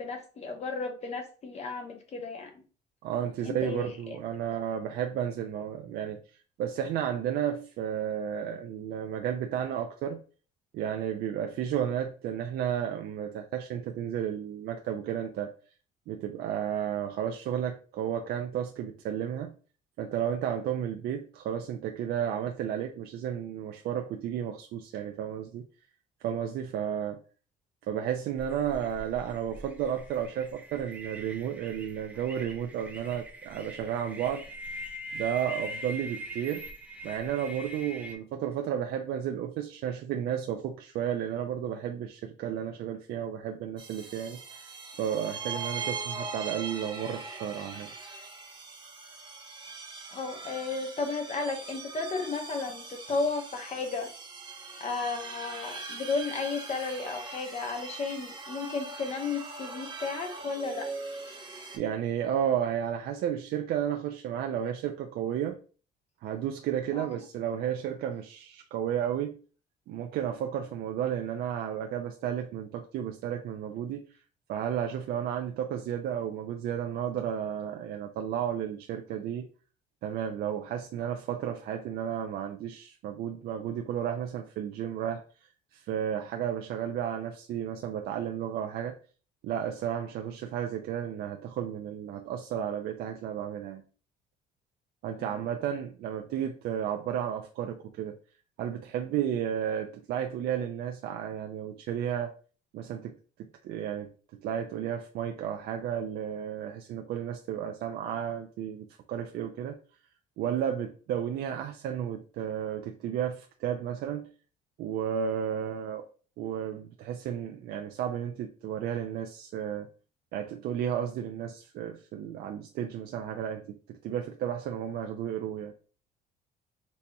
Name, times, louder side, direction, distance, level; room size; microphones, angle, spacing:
voice 1, 0.0-2.6 3.4-4.2 50.1-54.1 54.8-60.9 61.2-61.3 66.9-67.1 95.2-95.3, left 4 dB, 40° left, 0.8 m, -34 dB
voice 2, 3.0-6.2 6.6-10.2 10.7-15.5 16.1-19.5 20.0-25.6 26.2-27.2 27.9-34.5 35.1-36.7 37.0-44.7 45.0-47.9 61.7-65.6 66.2-69.4 69.9-74.0 74.5-79.5 80.0-85.2 85.7-89.0 89.4-93.8 95.0-98.1 98.6-102.3 102.7-103.2 103.6-104.1 104.4-109.8 110.4-114.3 114.8-116.0 116.4-119.9 120.3-125.7, right 9 dB, 70° right, 0.4 m, -32 dB
sound 1, 28.4-38.2, equal, 10° right, 0.5 m, -42 dB
sound 2, 43.8-61.8, right 4 dB, 25° right, 0.9 m, -41 dB
4.1 x 2.8 x 2.2 m
cardioid pair, 110°, 17 cm